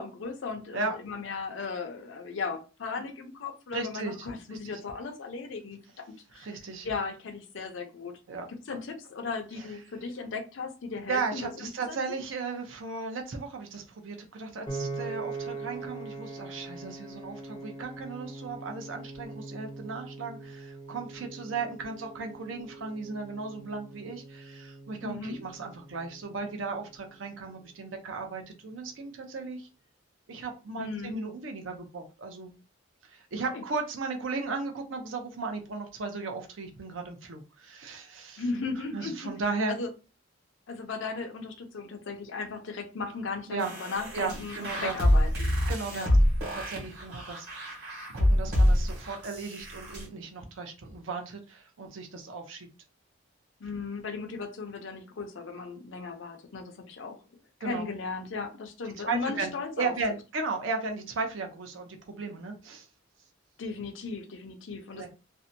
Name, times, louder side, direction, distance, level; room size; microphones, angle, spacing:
voice 1, 0.0-6.1 6.3-6.5 6.8-8.2 8.5-12.2 25.0-25.4 30.8-31.2 33.4-33.6 38.4-39.3 39.7-39.9 40.7-45.5 45.9-46.2 53.6-57.2 57.6-59.9 63.6-65.1, left 4 dB, 75° left, 0.5 m, -36 dB
voice 2, 3.7-4.1 4.5-4.8 6.3-6.9 8.3-8.5 9.6-9.7 11.1-29.7 30.3-32.5 33.1-38.4 38.9-39.8 43.5-43.7 44.1-44.9 45.7-46.1 46.5-52.7 57.6-57.9 59.0-59.5 59.8-62.9 64.9-65.1, right 4 dB, 80° right, 0.6 m, -36 dB
Piano, 14.7-26.9, right 3 dB, 20° left, 0.5 m, -42 dB
sound 1, 43.6-50.0, equal, 55° right, 1.2 m, -26 dB
2.6 x 2.1 x 2.6 m
head